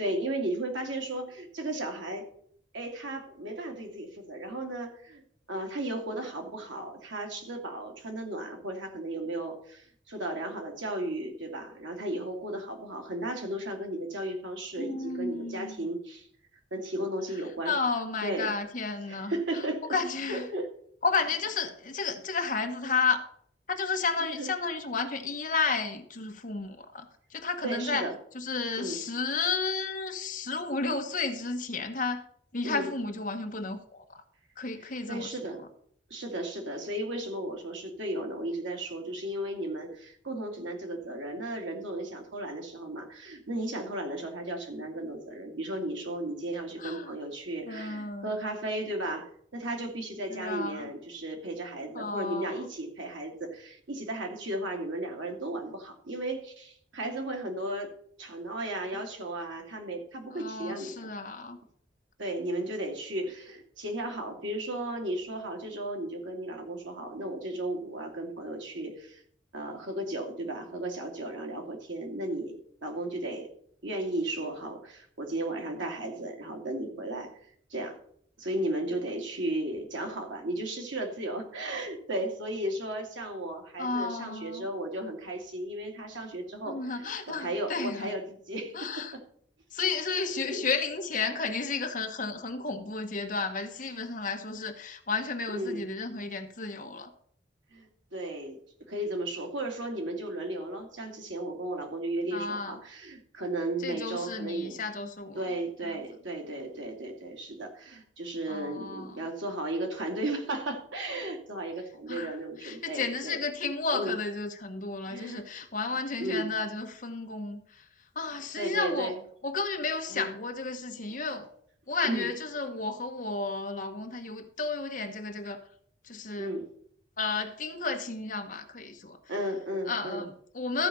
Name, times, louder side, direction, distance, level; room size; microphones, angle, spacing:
voice 1, 0.0-2.3 2.7-5.2 5.5-16.3 16.7-17.7 18.2-18.6 19.0-19.9 20.3-20.7 24.4-24.5 27.6-28.1 28.8-29.0 32.6-32.9 34.8-35.6 36.1-49.3 49.5-57.9 58.2-61.1 62.2-69.2 69.5-73.5 73.8-77.3 77.7-77.9 78.4-89.2 90.5-90.6 95.5-95.8 97.7-98.6 98.9-104.9 105.3-113.4 113.9-114.2 115.1-115.4 116.2-116.5 118.6-119.2 120.1-120.3 122.0-122.3 126.4-126.6 129.3-130.3, right 1 dB, 85° right, 2.3 m, -35 dB
voice 2, 14.8-15.9 17.6-19.6 19.9-20.4 21.0-23.2 23.7-27.1 27.3-28.1 28.3-32.2 32.5-34.2 34.6-35.3 46.8-47.1 47.7-48.4 50.3-50.9 51.9-52.7 60.3-61.6 83.8-84.7 86.7-88.1 88.7-89.2 89.7-97.1 102.3-102.8 103.8-105.4 105.8-105.9 108.5-109.3 112.1-117.8 118.1-119.1 119.4-121.5 121.9-125.6 126.0-126.5 127.2-129.2 129.9-130.9, left 4 dB, 45° left, 1.2 m, -32 dB
13.5 x 5.0 x 6.8 m
head